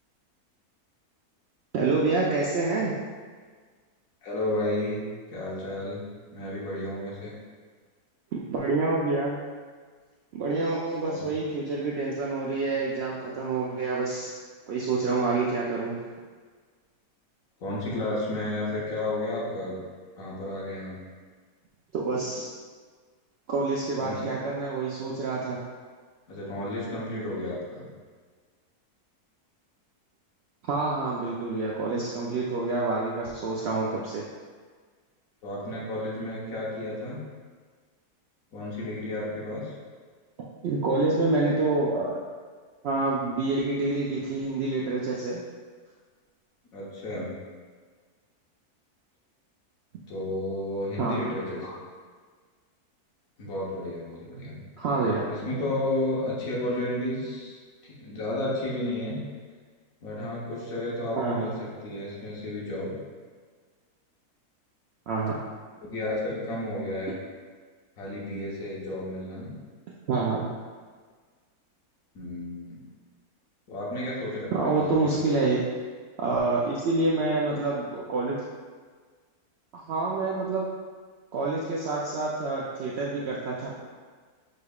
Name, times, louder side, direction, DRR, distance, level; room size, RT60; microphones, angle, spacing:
voice 1, 1.7-2.9 8.3-9.4 10.3-14.3 14.7-15.9 21.9-22.5 23.5-25.6 30.7-34.2 40.6-42.2 42.8-45.4 51.0-51.3 54.8-55.3 61.2-61.5 65.1-65.4 70.1-70.5 74.5-75.6 76.2-78.4 79.7-80.7 81.3-83.7, right 3 dB, 80° right, -4 dB, 0.5 m, -27 dB
voice 2, 4.2-5.0 5.3-6.0 6.3-7.3 11.0-11.3 17.6-19.8 20.2-21.0 24.0-24.3 26.3-27.9 35.4-37.2 38.5-39.7 46.7-47.3 50.1-51.8 53.4-54.6 55.3-59.2 60.0-61.5 61.8-62.9 65.8-67.1 68.0-69.5 72.1-72.8 73.7-75.1, left 1 dB, 65° left, -6 dB, 1.4 m, -32 dB
6.4 x 3.3 x 2.3 m, 1.6 s
omnidirectional pair, 1.6 m